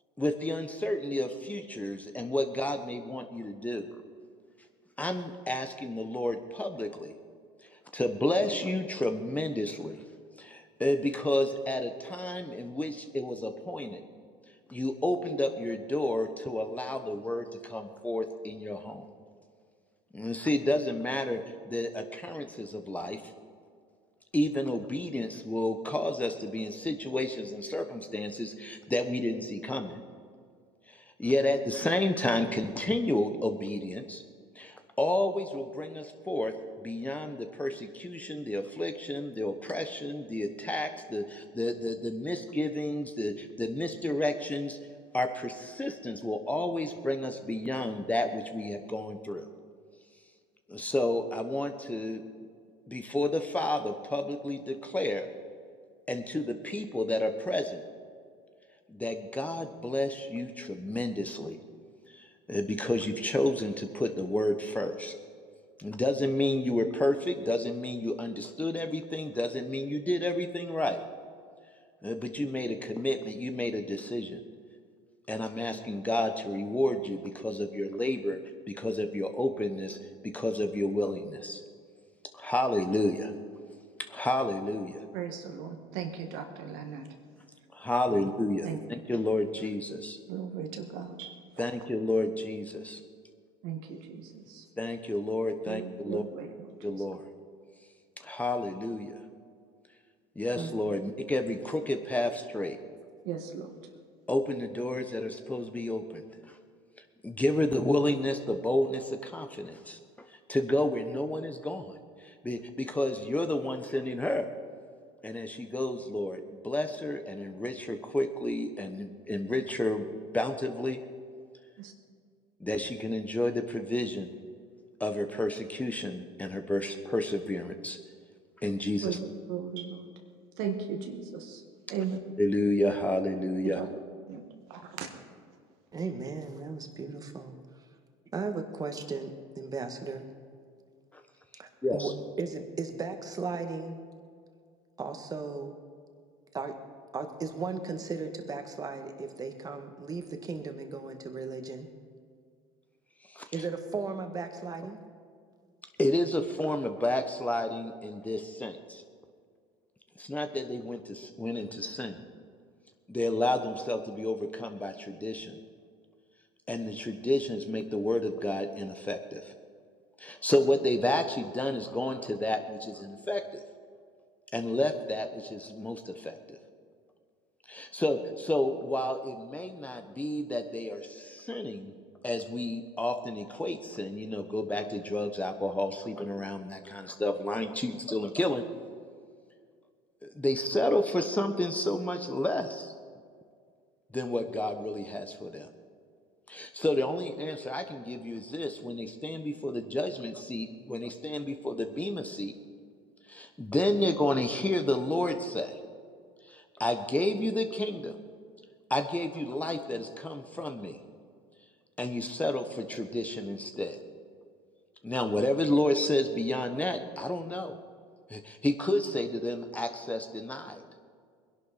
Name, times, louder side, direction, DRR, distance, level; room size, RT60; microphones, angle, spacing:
voice 1, 0.2-3.9 5.0-7.1 7.9-10.0 10.4-14.0 14.7-19.1 20.1-21.4 21.7-23.2 24.3-30.0 30.9-34.2 34.5-36.5 36.8-44.8 45.1-49.4 50.7-52.2 52.9-55.3 56.1-57.8 58.9-61.6 62.1-65.1 65.8-71.0 72.0-74.4 75.3-78.4 78.7-80.0 80.2-81.6 82.3-83.3 84.0-85.0 87.7-90.2 91.6-93.0 94.8-96.2 96.8-97.2 98.2-99.2 100.4-102.8 104.3-106.5 107.2-110.0 110.5-114.5 115.2-120.1 120.3-121.0 122.6-124.3 125.0-128.0 128.6-129.2 132.4-133.8 141.1-141.2 141.8-142.1 153.3-153.5 156.0-159.0 160.2-162.2 163.1-165.6 166.7-169.5 170.2-173.6 174.5-176.6 177.7-181.9 182.2-188.6 190.2-192.9 194.1-195.7 196.5-202.5 203.3-205.7 206.4-208.2 208.9-211.0 212.0-214.0 215.0-217.7 218.3-220.8, left 1 dB, 10° left, 7 dB, 1.1 m, -31 dB
voice 2, 85.1-87.1 88.6-88.8 90.3-91.4 93.6-94.6 95.7-97.0 103.3-103.8 121.8-121.9 129.0-130.1 130.6-131.6 131.9-132.2 133.6-133.9 134.3-134.4 134.7-135.1, right 7 dB, 75° right, 5 dB, 1.8 m, -37 dB
voice 3, 135.9-137.6 138.3-140.3 141.6-144.0 145.0-145.8 146.5-146.8 147.1-151.9 153.5-155.0, right 4 dB, 25° right, 6 dB, 1.8 m, -36 dB
21.0 x 11.5 x 4.2 m, 2.1 s
supercardioid pair, 90°, 14 cm